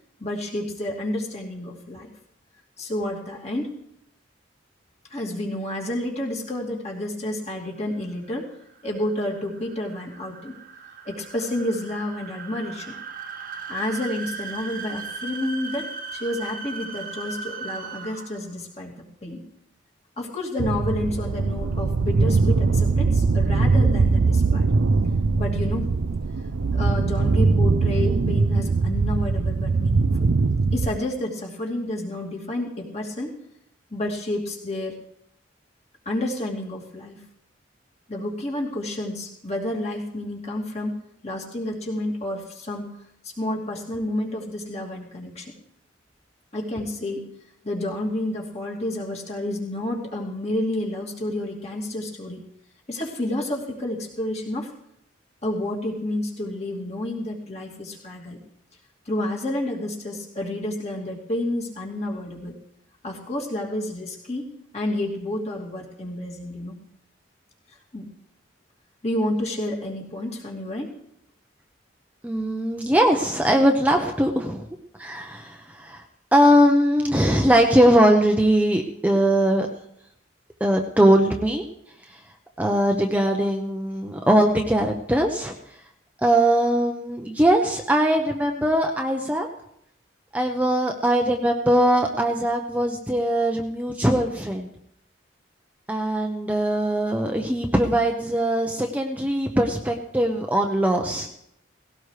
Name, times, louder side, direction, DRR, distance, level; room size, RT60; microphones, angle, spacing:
voice 1, 0.2-2.1 2.8-3.7 5.1-8.5 8.8-10.5 11.0-12.9 13.7-19.4 20.2-24.7 25.3-25.9 26.7-30.3 30.7-33.4 33.9-35.0 36.0-37.2 38.1-42.9 43.2-45.5 46.5-47.2 47.6-52.5 52.9-54.7 55.4-58.4 59.0-62.6 63.0-66.7 67.9-68.1 69.0-70.9, left 1 dB, 35° left, -2 dB, 2.6 m, -30 dB
sound 1, 7.9-18.5, right 5 dB, 45° right, 1.4 m, -37 dB
sound 2, 20.6-31.0, right 3 dB, 75° right, 0.5 m, -21 dB
voice 2, 72.2-74.7 75.0-76.0 76.3-79.7 80.6-81.6 82.0-82.2 82.6-85.5 86.2-89.5 90.3-94.7 95.9-101.3, right 1 dB, 10° right, 2 dB, 0.8 m, -21 dB
18.5 x 17.0 x 3.3 m, 0.77 s
head